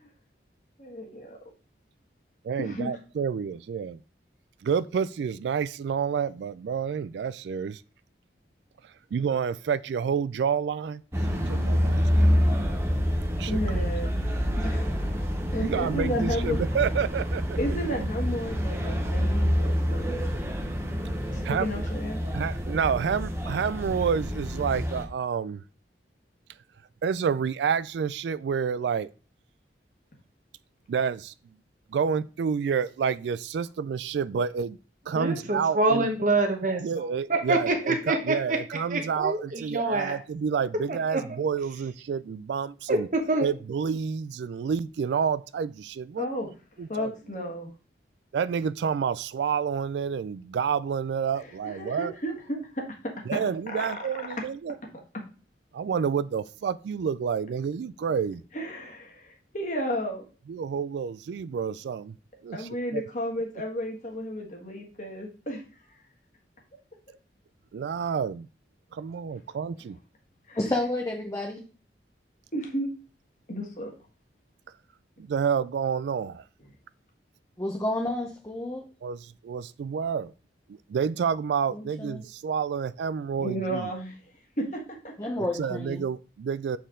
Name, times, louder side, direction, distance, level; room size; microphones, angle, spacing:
voice 1, 0.8-1.4 2.6-3.0 13.5-14.2 14.6-14.9 15.5-16.6 17.6-20.1 21.3-22.2 46.2-46.5 46.8-47.7 51.4-52.8 53.3-53.4 53.7-53.8 58.5-60.2 62.5-65.6 70.5-70.7 72.5-72.9 73.5-73.9 83.4-84.2 84.6-85.1, equal, 45° left, 1.6 m, -33 dB
voice 2, 2.4-4.0 4.6-7.8 9.1-11.0 11.3-12.4 13.4-13.9 15.6-17.8 21.4-21.7 22.3-25.6 27.0-29.1 30.9-31.3 31.9-34.8 35.1-36.1 36.8-43.1 43.4-46.4 46.8-47.1 48.3-52.1 53.3-54.8 55.7-58.4 60.5-62.1 62.4-63.0 67.7-68.5 68.9-70.0 75.2-76.4 79.0-80.3 80.7-83.9 85.4-86.8, right 6 dB, 75° right, 0.3 m, -29 dB
sound 1, 11.1-25.0, equal, 15° right, 0.8 m, -27 dB
voice 3, 35.1-38.6 38.9-40.2 40.9-41.2 42.9-43.5, right 2 dB, 45° right, 1.0 m, -26 dB
voice 4, 70.6-71.6 77.6-78.8 81.7-82.2 85.2-86.0, left 1 dB, 20° left, 0.7 m, -30 dB
7.2 x 4.4 x 3.7 m
head